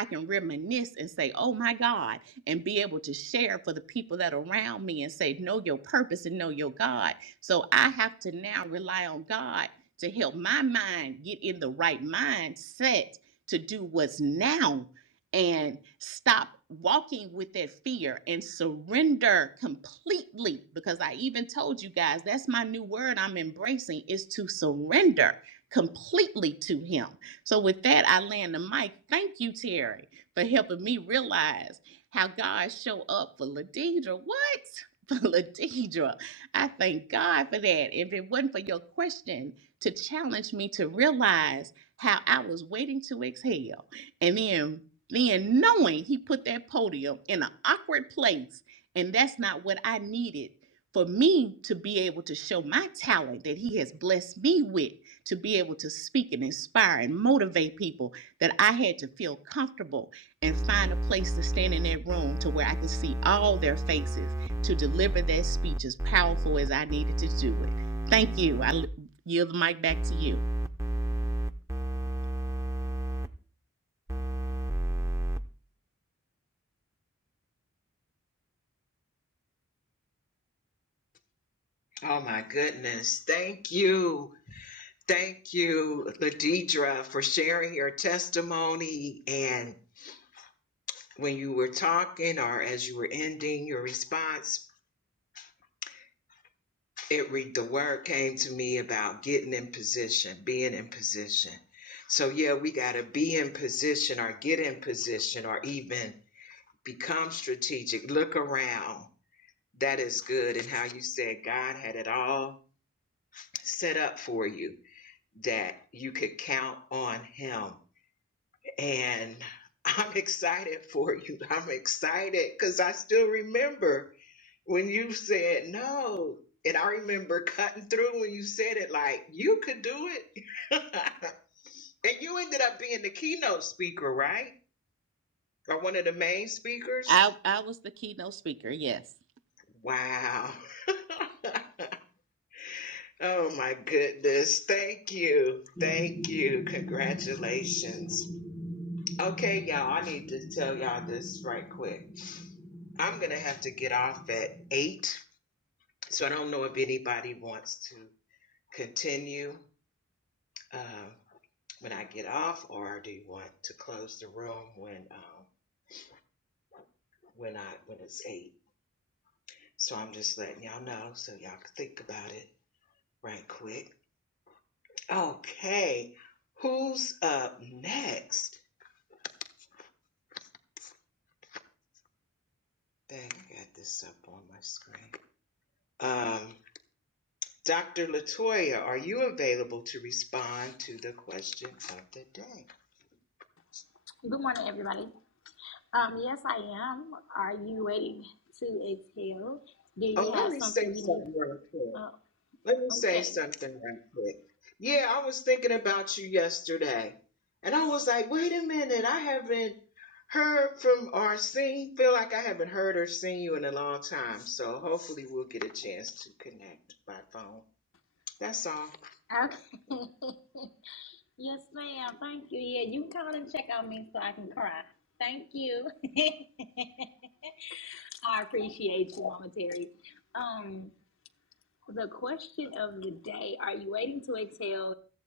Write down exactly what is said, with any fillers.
I can reminisce and say, oh my God, and be able to share for the people that are around me and say, know your purpose and know your God. So I have to now rely on God to help my mind get in the right mindset to do what's now and stop walking with that fear and surrender completely. Because I even told you guys, that's my new word I'm embracing, is to surrender completely to him. So with that, I land the mic. Thank you, Terry, for helping me realize how God show up for Ladidra. What? For Ladidra. I thank God for that. If it wasn't for your question to challenge me to realize how I was waiting to exhale, and then Then knowing he put that podium in an awkward place, and that's not what I needed for me to be able to show my talent that he has blessed me with, to be able to speak and inspire and motivate people, that I had to feel comfortable and find a place to stand in that room to where I could see all their faces to deliver that speech as powerful as I needed to do it. Thank you. I yield the mic back to you. Oh my goodness. Thank you. Thank you, Ladidra, for sharing your testimony. And when you were talking, or as you were ending your response, it read the word came to me about getting in position, being in position. So yeah, we got to be in position, or get in position, or even become strategic. Look around. That is good. And how you said God had it all set up for you, that you could count on him. And I'm excited for you. I'm excited because I still remember when you said no. And I remember cutting through when you said it, like, you could do it. And you ended up being the keynote speaker, right? Or one of the main speakers? I, I was the keynote speaker, yes. Wow. Oh my goodness. Thank you. Thank you. Congratulations. Okay, y'all, I need to tell y'all this right quick. I'm going to have to get off at eight. So I don't know if anybody wants to continue uh, when I get off, or do you want to close the room when um, when I when it's eight? So I'm just letting y'all know so y'all can think about it right quick. Okay, who's up next? Dang, I got this up on my screen. Um, Doctor Latoya, are you available to respond to the question of the day? Good morning, everybody. Um, yes, I am. Are you ready to exhale? Do you oh, have let me something say something real quick. Oh, let me okay. say something real quick. Yeah, I was thinking about you yesterday, and I was like, wait a minute, I haven't heard from or seen, feel like I haven't heard or seen you in a long time. So hopefully we'll get a chance to connect by phone. That's all. Okay. Yes, ma'am. Thank you. Yeah, you can call and check on me so I can cry. Thank you. I appreciate you, Mama Terry. Um, the question of the day, are you waiting to exhale?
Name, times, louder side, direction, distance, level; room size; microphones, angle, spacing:
voice 1, 0.0-2.2 2.5-9.7 10.0-13.0 13.5-14.8 15.3-30.0 30.4-39.5 39.8-41.7 42.0-44.8 45.1-48.5 48.9-50.5 50.9-54.9 55.3-67.7 68.1-70.4 137.1-137.8 138.0-139.0, right 6 dB, 60° right, 0.5 m, -28 dB
sound 1, 60.4-68.9 69.9-73.3 74.1-75.4, right 1 dB, 15° right, 0.6 m, -30 dB
voice 2, 82.0-90.5 90.9-94.7 95.3-95.5 95.8-96.1 97.0-109.1 109.7-112.6 113.3-117.8 118.6-124.0 124.7-126.4 126.6-131.4 131.6-134.5 135.7-137.2 139.7-142.0 142.5-148.3 149.1-152.5 153.0-155.2 156.0-158.1 158.7-159.6 160.6-161.2 161.8-165.4 165.9-166.2 166.7-166.8 167.4-168.5 169.5-172.5 173.2-173.8 174.9-176.3 176.6-178.5 179.8-179.9 180.8-180.9 181.5-181.6 183.1-185.1 186.0-186.6 187.6-192.6 193.7-193.8 200.2-202.0 202.6-204.3 204.8-207.1 207.6-216.8 217.1-217.6 218.4-219.1, left 3 dB, 40° left, 1.1 m, -31 dB
Space ship drone, 145.8-154.8, equal, 15° left, 3.2 m, -41 dB
voice 3, 194.2-195.1 195.6-198.3 198.6-199.6 200.0-201.2 201.9-202.1 202.9-203.3 219.3-224.9 225.2-226.5 226.8-227.1 227.4-230.9 231.9-234.9, left 4 dB, 70° left, 0.9 m, -34 dB
28.5 x 11.0 x 2.2 m
head